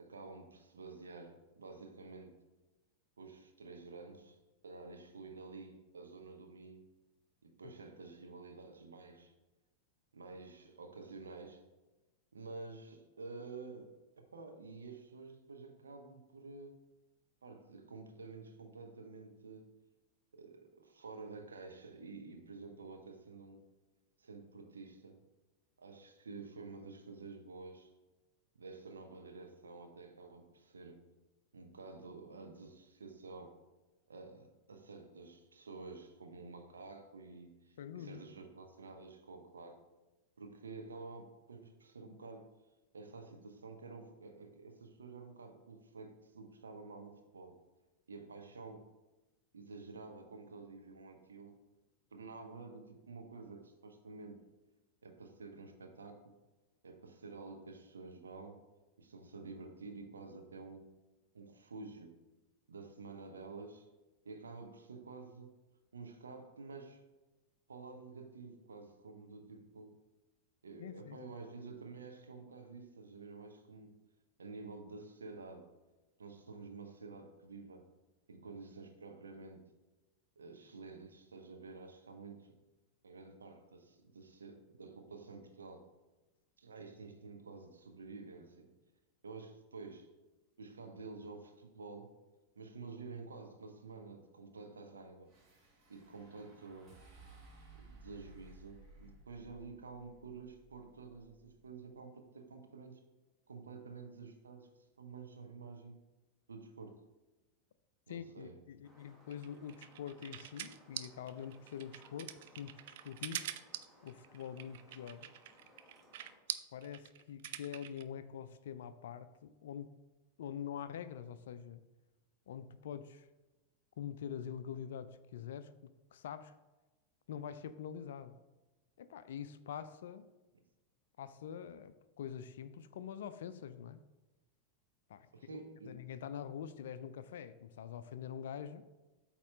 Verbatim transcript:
acabam por se basear basicamente os três grandes, se calhar excluindo ali a zona do Minho e depois certas rivalidades mais, mais ocasionais. Mas, eh, epá, e as pessoas depois acabam por eh, pá, ter comportamentos completamente fora da caixa. E, e, por exemplo, eu até sendo um sendo portista, acho que foi uma das coisas boas desta nova direção, até acaba por ser um bocado a desassociação a, a certas pessoas como o Macaco e, Sem e certas dúvida. pessoas relacionadas com o claque, porque acabava depois por ser um bocado essa a situação que eram é- é que essas pessoas eram um bocado o reflexo do que estava mal no futebol e a paixão exagerada com que eles viviam aquilo tornava do tipo uma coisa que supostamente é para ser um espetáculo, é para ser algo que as pessoas vão e estão-se a divertir e quase até um, um refúgio da semana delas e acaba por ser quase um escape, mas para o lado negativo, quase como do tipo. Eu, Sim, sim, epá, eu sim. às vezes eu também acho que é um bocado isso, estás a ver? Eu acho como a nível da sociedade, não somos uma sociedade que viva em condições propriamente eh, excelentes, estás a ver? Acho que há muito, a grande parte da, so- da, socie- da população em Portugal há este instinto quase de sobrevivência. Eu acho que depois o escape deles é o futebol, mas como eles vivem quase uma semana de completa raiva e de completo desajuízo, depois ali acabam por expor todas essas coisas e acabam por ter comportamentos completamente desajustados que só mancham a imagem do desporto. Não Sim, e, sei. e- e depois o, o desporto em si, e acaba mesmo por ser o desporto, muito desportivo, o futebol muito jogado. Parece que, que é ali um ecossistema à parte onde, onde não há regras, ou seja, onde tu podes cometer as ilegalidades que quiseres, que, que sabes que não vais ser penalizado. Epá, e isso passa, passa por coisas simples como as ofensas, não é? Pá, que- quer Sim, dizer, ninguém está na rua, se estiveres num café e começares a ofender um gajo,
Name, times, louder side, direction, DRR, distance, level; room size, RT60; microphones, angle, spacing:
voice 1, 0.0-2.4 3.2-4.4 4.6-6.9 7.4-9.3 10.1-11.6 12.3-16.8 17.4-19.7 20.3-23.7 24.2-25.2 25.8-27.9 28.5-31.1 31.5-33.6 34.1-39.8 40.4-42.5 42.9-47.6 48.1-48.9 49.5-51.6 52.1-54.4 55.0-56.3 56.8-58.7 59.0-60.9 61.3-62.1 62.7-63.9 64.2-65.5 65.9-67.0 67.7-70.0 70.6-74.0 74.4-75.7 76.2-77.9 78.3-79.6 80.4-82.5 83.0-85.8 86.6-88.7 89.2-90.1 90.6-92.2 92.6-95.3 95.9-97.0 97.7-103.0 103.5-106.0 106.5-107.0 108.1-108.6 135.3-136.0, right 4 dB, 70° right, 5 dB, 0.8 m, -50 dB
voice 2, 37.8-38.2 70.8-71.2 108.1-113.5 114.0-115.3 116.7-119.9 120.4-121.8 122.5-123.3 124.0-126.5 127.3-128.4 129.0-130.2 131.2-134.0 135.1-139.0, left 8 dB, 60° left, 12 dB, 0.4 m, -45 dB
sound 1, 95.3-101.6, right 2 dB, 30° right, 1.8 m, -59 dB
sound 2, 108.8-116.4, equal, 10° right, 1.5 m, -64 dB
sound 3, 109.3-118.0, right 12 dB, 55° right, 0.3 m, -44 dB
8.4 x 3.0 x 4.9 m, 1.1 s
figure-of-eight pair, 90°, 0 cm